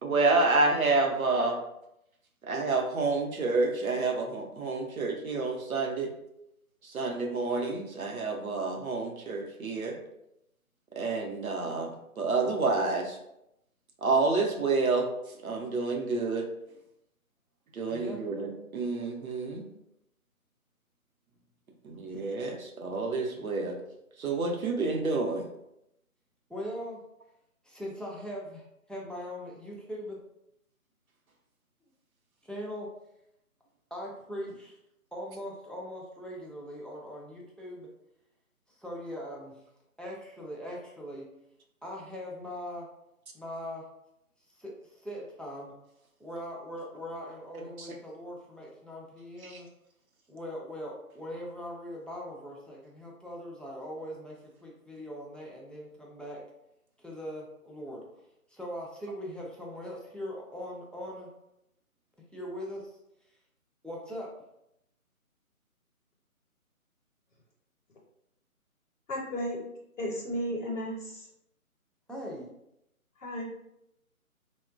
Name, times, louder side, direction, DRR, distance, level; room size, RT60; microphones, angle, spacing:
voice 1, 0.0-1.6 2.4-6.1 6.8-10.0 11.0-11.9 12.2-13.2 14.0-15.1 15.4-16.5 17.7-19.6 21.8-23.8 24.2-25.4 47.8-47.9 49.4-49.5, right 3 dB, 75° right, 2 dB, 0.7 m, -28 dB
voice 2, 17.9-18.2 26.5-27.0 27.6-28.6 28.9-30.2 32.4-32.9 33.9-34.7 35.1-37.9 38.8-39.5 40.0-41.3 41.8-42.9 43.3-43.8 44.6-44.7 45.0-45.7 46.2-49.7 50.3-56.4 57.0-58.0 58.5-61.3 62.3-62.9 63.8-64.3 72.1-72.5, equal, ahead, -3 dB, 0.3 m, -40 dB
voice 3, 69.1-69.6 70.0-71.3 73.2-73.4, equal, 60° left, -2 dB, 0.6 m, -33 dB
3.0 x 2.1 x 2.4 m, 0.82 s
hypercardioid pair, 180°, 43 cm